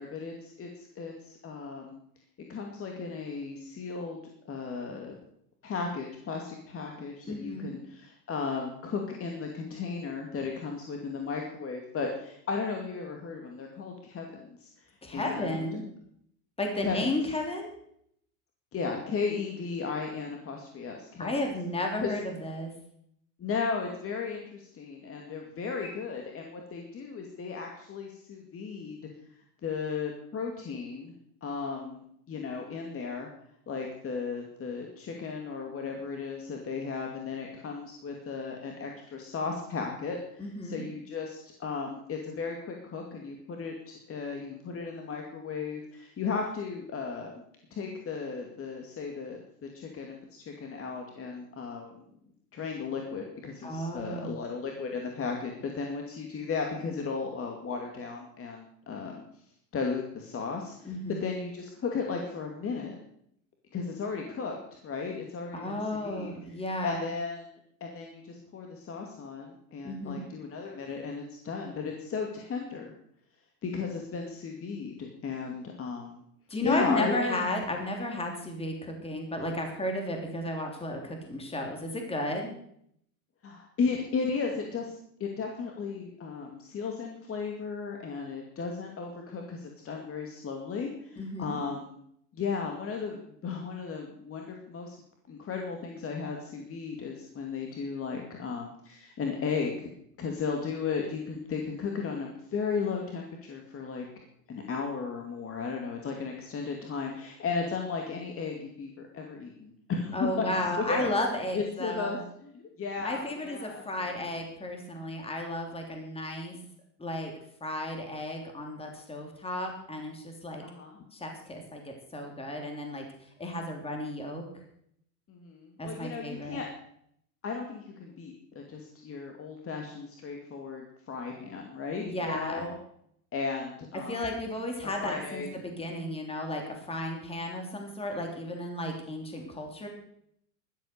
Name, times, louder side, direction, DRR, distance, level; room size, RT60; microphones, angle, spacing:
voice 1, 0.0-2.0 2.5-4.2 4.5-5.1 5.6-15.7 16.8-17.2 18.7-21.4 22.0-22.1 23.4-29.0 29.6-31.1 31.4-33.3 33.7-47.4 47.7-52.0 52.5-59.2 59.7-63.0 63.7-66.3 66.8-67.5 67.8-72.9 73.6-76.2 76.6-77.4 83.4-92.0 92.3-95.0 95.3-99.9 100.2-104.0 104.5-110.5 110.8-111.1 111.5-114.1 120.6-121.0 125.3-126.7 127.4-132.7 133.3-134.2 134.8-135.5, left 5 dB, 30° left, 2 dB, 2.4 m, -35 dB
voice 2, 7.3-7.8 15.0-15.8 16.6-17.7 21.2-22.7 40.4-40.8 53.6-54.4 60.8-61.2 65.5-67.1 69.8-70.2 76.5-82.5 91.2-91.6 110.1-112.2 113.0-116.6 117.0-117.3 117.6-120.6 121.1-123.0 123.4-124.4 125.8-126.6 132.0-132.7 134.1-139.9, left 1 dB, 10° left, 2 dB, 3.3 m, -33 dB
12.5 x 12.0 x 6.8 m, 0.70 s
hypercardioid pair, 105°, 47 cm